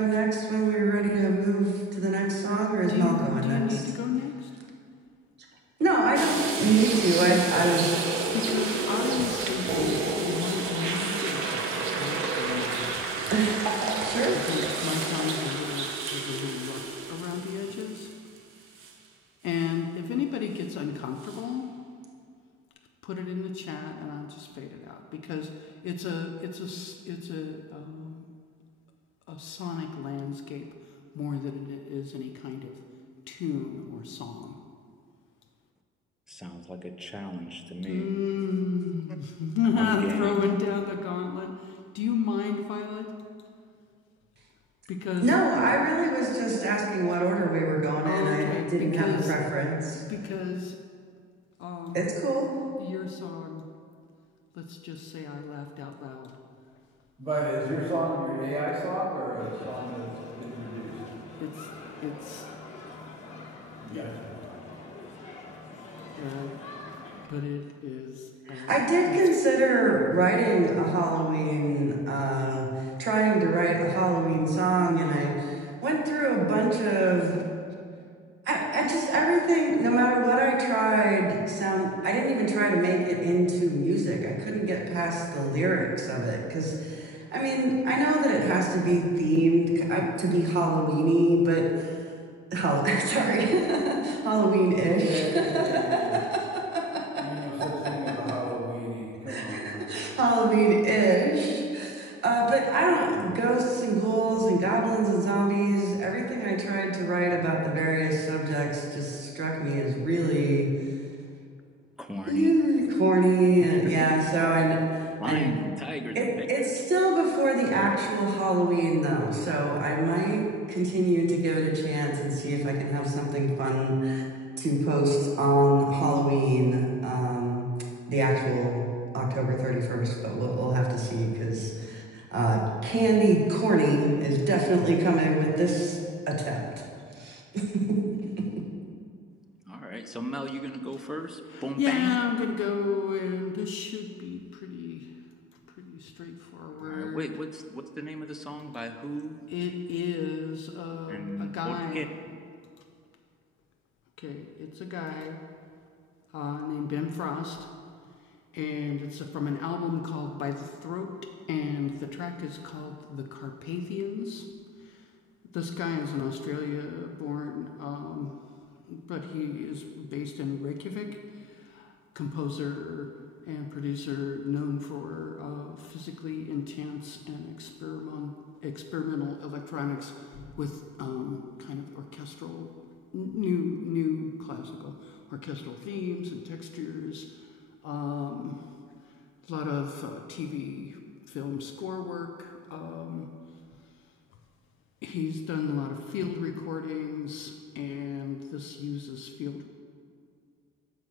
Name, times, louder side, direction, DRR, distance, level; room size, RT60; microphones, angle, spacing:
voice 1, 0.0-3.8 5.8-7.9 13.3-13.7 14.0-14.4 45.2-50.0 51.9-52.5 68.5-77.4 78.5-92.1 92.5-97.9 99.3-111.0 112.3-115.5 116.1-120.4 120.7-124.3 124.6-127.7 128.1-128.9 129.1-136.0 136.3-136.8 137.1-138.0, right 2 dB, 55° right, 0 dB, 1.3 m, -25 dB
voice 2, 2.9-4.5 8.3-13.2 14.3-18.1 19.4-21.7 23.0-28.2 29.3-32.8 33.3-34.6 37.8-43.1 44.9-45.4 48.0-49.3 50.1-50.8 51.6-52.1 52.8-53.6 54.5-56.4 61.4-61.7 62.0-62.5 63.9-64.3 66.2-66.6 67.3-69.1 141.5-145.2 145.8-147.3 149.5-152.0 154.2-155.4 156.3-157.7 158.3-161.1 161.5-164.5 164.8-165.1 165.5-168.4 168.9-173.1 173.5-178.3 178.6-182.7 183.1-187.6 187.8-188.7 189.0-189.2 189.4-191.0 191.3-193.3 195.0-199.7, left 7 dB, 70° left, 5 dB, 0.5 m, -33 dB
sound 1, 6.1-18.4 18.8-18.9 21.2-21.4, right 4 dB, 85° right, 0.8 m, -30 dB
voice 3, 36.3-38.1 39.7-40.5 112.0-112.5 113.7-113.9 115.2-116.7 139.7-142.2 146.8-149.4 151.1-152.1, equal, 5° right, 3 dB, 0.4 m, -36 dB
voice 4, 57.2-60.1 60.3-61.0 63.8-64.1 94.8-96.2 97.2-99.9, right 1 dB, 25° right, -4 dB, 1.8 m, -32 dB
sound 2, 59.4-67.3, left 3 dB, 35° left, 1.1 m, -44 dB
6.1 x 4.8 x 6.2 m, 2.2 s
cardioid pair, 115°, 21 cm